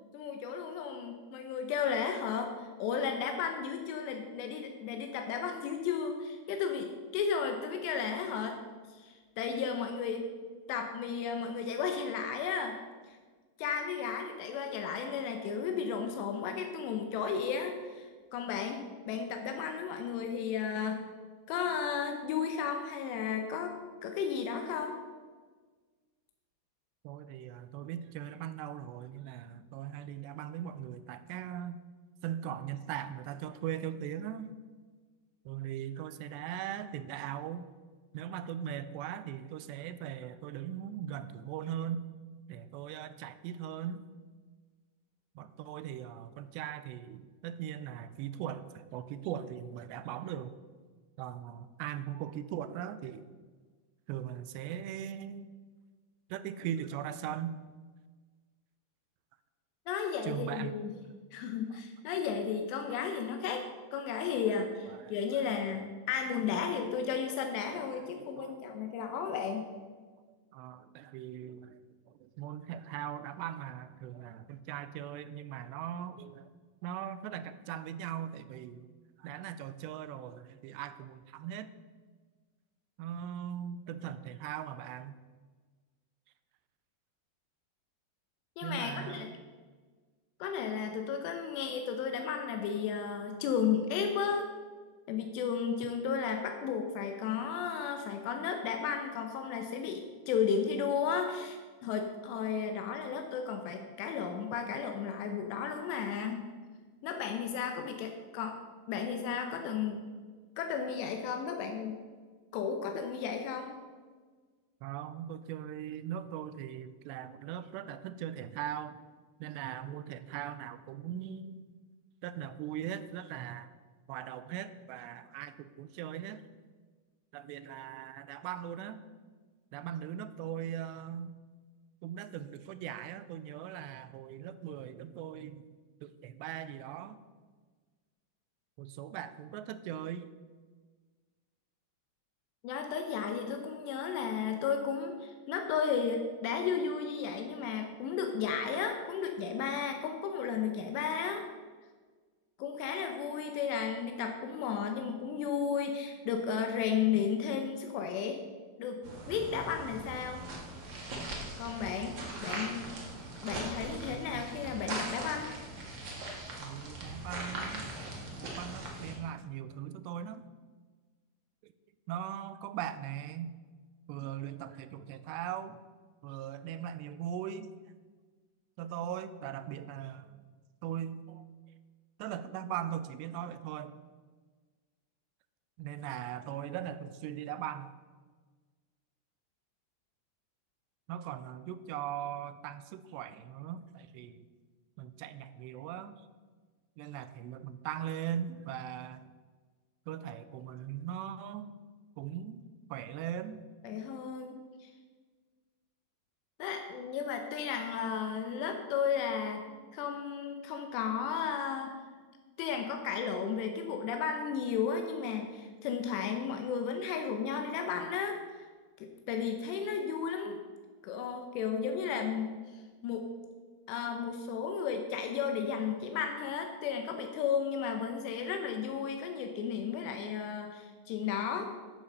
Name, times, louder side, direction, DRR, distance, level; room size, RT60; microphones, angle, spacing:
voice 1, 0.1-8.6 8.9-10.3 10.7-12.8 13.1-13.2 13.6-21.1 21.5-25.0 59.9-60.9 61.3-63.6 63.9-69.7 88.6-89.3 90.4-94.5 95.1-106.4 107.0-108.6 108.9-110.0 110.6-112.0 112.5-113.7 142.6-151.5 152.6-158.4 158.8-160.5 161.6-162.8 163.4-165.5 203.8-204.9 206.6-209.6 209.9-212.0 212.6-218.7 219.0-220.6 221.0-223.3 223.9-231.7, left 7 dB, 85° left, 4 dB, 3.0 m, -34 dB
voice 2, 27.0-31.8 32.2-34.5 35.5-37.7 38.1-42.0 42.5-44.1 45.4-50.6 51.2-53.3 54.1-55.5 56.3-57.6 60.2-60.8 61.7-61.8 64.9-65.4 65.8-65.9 66.8-67.0 67.3-67.4 67.7-69.2 70.5-71.8 72.1-76.5 76.8-78.9 79.2-81.7 83.0-85.1 88.6-89.3 114.8-119.0 119.4-121.7 122.2-123.7 124.1-126.4 127.3-129.0 129.7-131.3 132.0-135.6 136.0-137.2 138.8-140.2 164.1-164.5 166.6-167.9 168.4-170.4 171.6-171.7 172.1-173.5 174.1-175.8 176.2-177.7 178.8-180.4 180.8-181.5 182.2-184.0 185.8-187.9 191.1-194.5 195.0-196.2 197.0-199.3 200.1-201.7 202.2-202.6 202.9-203.6, right 10 dB, 85° right, 13 dB, 2.7 m, -40 dB
sound 1, 159.0-169.1, right 2 dB, 45° right, 1.5 m, -41 dB
11.5 x 7.4 x 6.6 m, 1.4 s
omnidirectional pair, 4.9 m